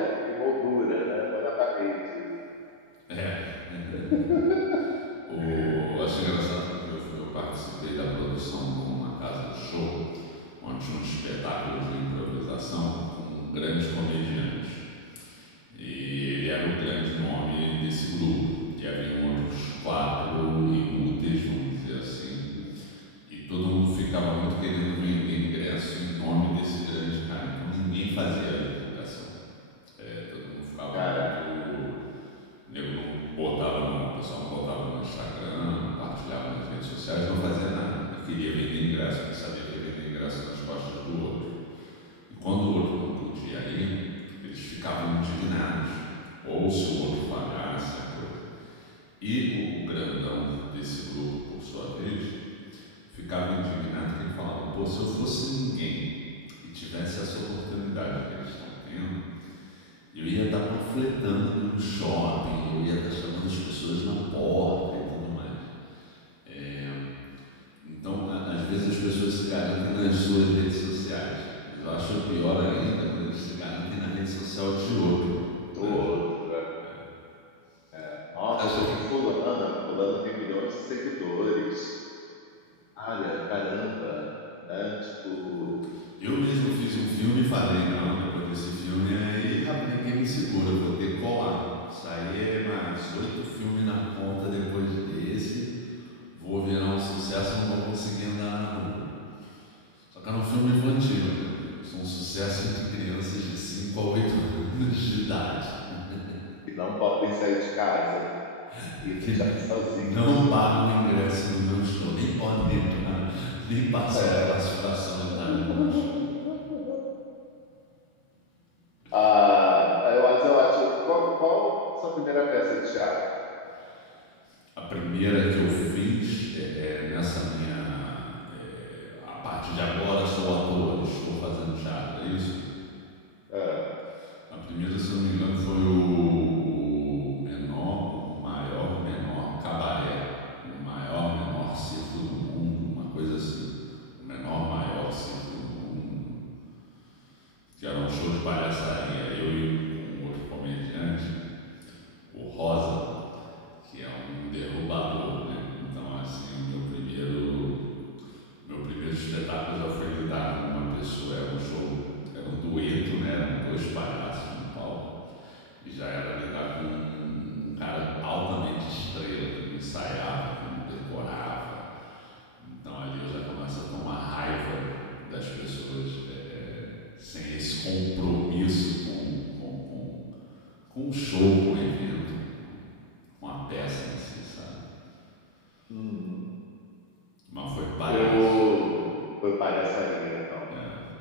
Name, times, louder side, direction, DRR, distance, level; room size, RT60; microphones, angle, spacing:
voice 1, 0.0-2.3 3.9-4.9 5.4-5.7 16.0-16.3 22.6-22.7 30.9-31.4 75.7-76.6 77.9-81.9 83.0-84.3 84.7-85.8 106.7-108.3 109.0-109.3 109.7-110.1 114.1-114.6 115.3-117.1 119.1-123.2 133.5-133.9 155.2-155.3 185.9-186.5 188.1-190.9, left 3 dB, 80° left, -4 dB, 1.8 m, -26 dB
voice 2, 3.1-4.2 5.3-14.8 15.2-22.4 22.7-23.0 23.3-29.3 30.0-31.9 32.7-41.9 42.3-44.0 44.4-46.0 46.4-48.9 49.2-52.3 52.7-56.0 56.7-59.2 59.6-59.9 60.1-65.7 65.9-66.2 66.4-67.1 67.8-75.4 75.7-76.0 78.6-79.0 85.9-91.5 91.9-95.7 96.3-99.0 100.1-105.7 106.1-106.2 108.7-108.9 109.2-109.6 109.9-116.2 116.5-116.6 119.0-119.1 124.8-132.6 134.2-140.2 140.6-146.4 147.7-151.3 151.8-152.0 152.3-153.0 153.8-157.8 158.3-161.9 162.2-165.0 165.3-172.3 172.6-174.9 175.2-176.9 177.2-180.1 180.9-182.5 183.4-184.8 187.5-188.6 190.7-191.0, equal, 55° left, -8 dB, 0.8 m, -29 dB
7.7 x 4.9 x 5.1 m, 2.5 s
omnidirectional pair, 4.2 m